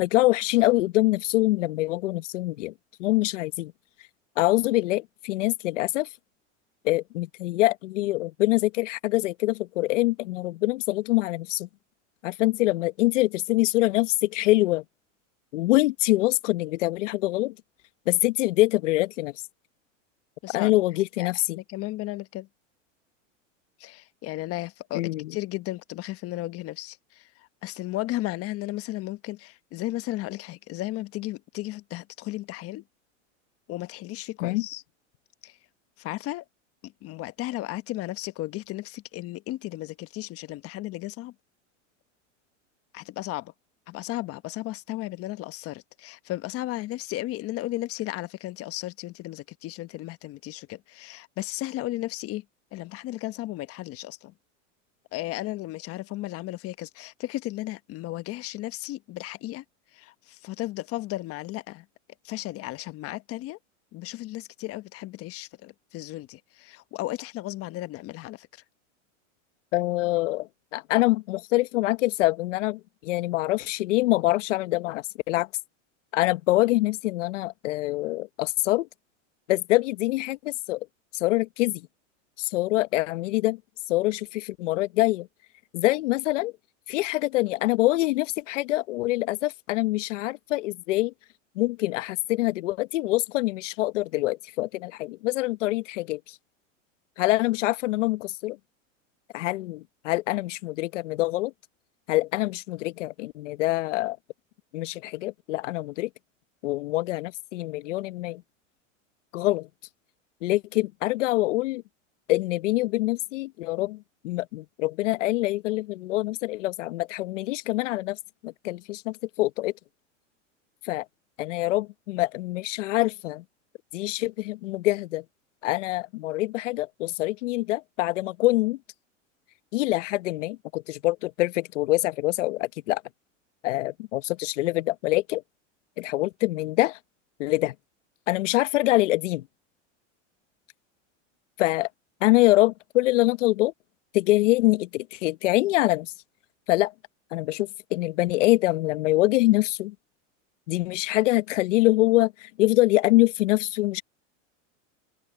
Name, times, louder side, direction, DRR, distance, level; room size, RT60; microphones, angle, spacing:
voice 1, 0.0-2.7 3.0-3.7 4.4-6.1 6.8-11.7 12.2-14.8 15.5-17.5 18.1-19.3 20.5-21.6 24.9-25.3 34.4-34.6 69.7-75.5 76.1-78.9 79.5-80.9 81.1-81.9 82.4-83.6 83.9-85.3 85.7-86.5 86.9-91.1 91.6-96.4 97.2-98.6 99.3-101.5 102.1-104.2 104.7-106.1 106.6-108.4 109.3-109.7 110.4-111.8 112.3-118.2 118.4-119.7 120.8-121.0 121.4-123.4 123.9-125.2 125.6-128.8 129.7-133.0 133.6-135.4 136.0-137.0 137.4-137.7 138.3-139.4 141.6-141.9 142.2-143.7 144.1-146.1 146.7-146.9 147.3-149.9 150.7-154.0, left 19 dB, 70° left, 1.1 m, -25 dB
voice 2, 21.2-22.5 23.8-32.8 33.7-34.8 35.4-35.6 36.0-36.4 36.8-41.3 42.9-43.5 43.9-52.4 52.7-54.3 55.1-59.6 59.9-61.9 62.2-63.6 63.9-68.5, left 17 dB, 40° left, 1.2 m, -35 dB
open air
supercardioid pair, 125°, 38 cm